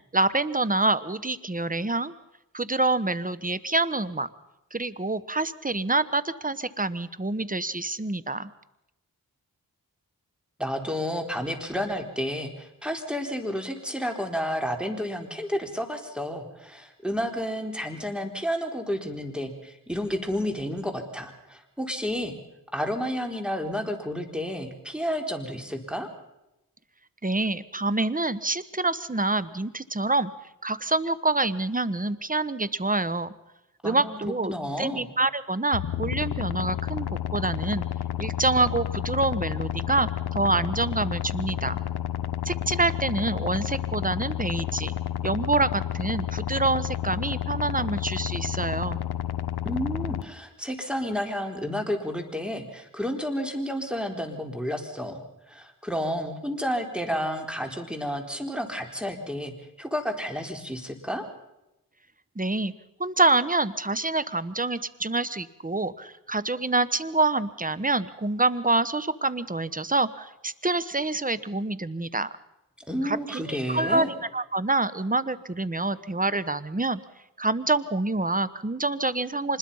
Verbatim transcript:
라벤더나 우디 계열의 향, 부드러운 멜로디의 피아노 음악, 그리고 파스텔이나 따뜻한 색감이 도움이 될 수 있습니다. 나도 밤에 불안할 때 파스텔색으로 색칠하거나 라벤더 향 캔들을 써봤어. 음악은 잔잔한 피아노 곡을 듣는데 이런 게 도움이 되는 것 같아. 혹시 아로마 향이나 음악을 고를 때 피해야 할 점도 있을까? 네, 밤에는 시트러스나 민트처럼 각성 효과가 있는 향은 피하는 게 좋아요. 아, 음악도 그렇구나. 리듬이 빠르거나 볼륨 변화가 큰 곡보다는 일정하고 부드러운 멜로디가 더 안정감을 줍니다. 색칠할 때는 원색보다는 베이지, 연보라 같은 부드러운 색감이 편안함을 줄 수 있어요. 음, 색상이나 향, 음악을 고를 때 그런 점을 신경 써야 한다는 건 몰랐어. 그럼 혼자 할 때랑 가족이나 친구랑 같이 할 때 효과가 달라질 수 있을까? 네, 혼자 하면 자신의 감정에 집중할 수 있고, 가족이나 친구와 함께하면 공감과 소속감이 더해져서 스트레스 해소에 도움이 됩니다. 음, 같이 그래. 컬러링을 하거나 음악을 들으며 대화를 나누면 감정 공유와 긍정적인 상호작용이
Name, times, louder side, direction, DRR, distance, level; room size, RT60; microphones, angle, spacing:
voice 1, 0.1-2.1 2.5-4.3 4.7-8.5 27.2-30.3 30.6-33.3 33.8-37.8 38.2-41.8 42.5-44.9 45.2-49.0 62.4-62.7 63.0-72.3 73.0-74.1 74.3-77.0 77.4-79.6, right 2 dB, 20° right, 15 dB, 1.2 m, -26 dB
voice 2, 10.6-22.4 22.7-26.1 33.8-34.2 34.5-35.1 49.6-59.5 59.8-61.2 72.9-74.1, equal, ahead, 4 dB, 4.2 m, -31 dB
sound 1, 35.7-50.2, left 11 dB, 80° left, 0.9 m, -30 dB
25.5 x 20.5 x 5.6 m, 0.92 s
cardioid pair, 40°, 38 cm